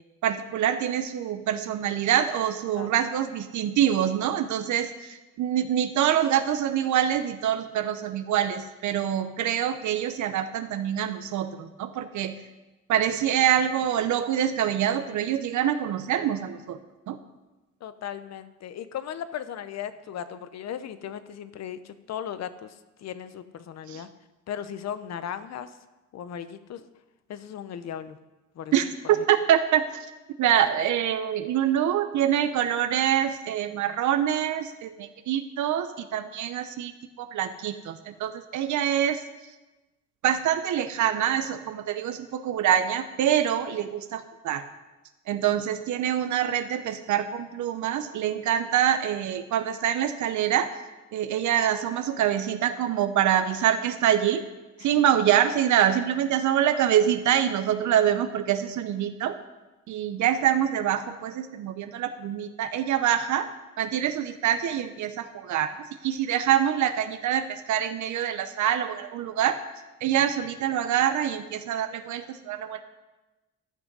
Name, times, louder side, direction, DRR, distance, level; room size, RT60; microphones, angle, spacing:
voice 1, 0.2-12.3 12.9-16.8 17.1-17.2 23.9-24.0 28.7-30.0 30.4-36.9 37.2-39.2 40.2-44.6 45.3-50.7 51.1-54.4 54.8-59.3 59.9-63.5 63.8-69.6 70.0-72.8, right 10 dB, 75° right, 8 dB, 0.7 m, -25 dB
voice 2, 17.8-24.1 24.5-25.8 26.1-26.9 27.3-28.2 28.5-28.9 54.8-55.0, left 9 dB, 60° left, 13 dB, 0.8 m, -37 dB
13.5 x 6.2 x 5.4 m, 1.1 s
cardioid pair, 90°, 30 cm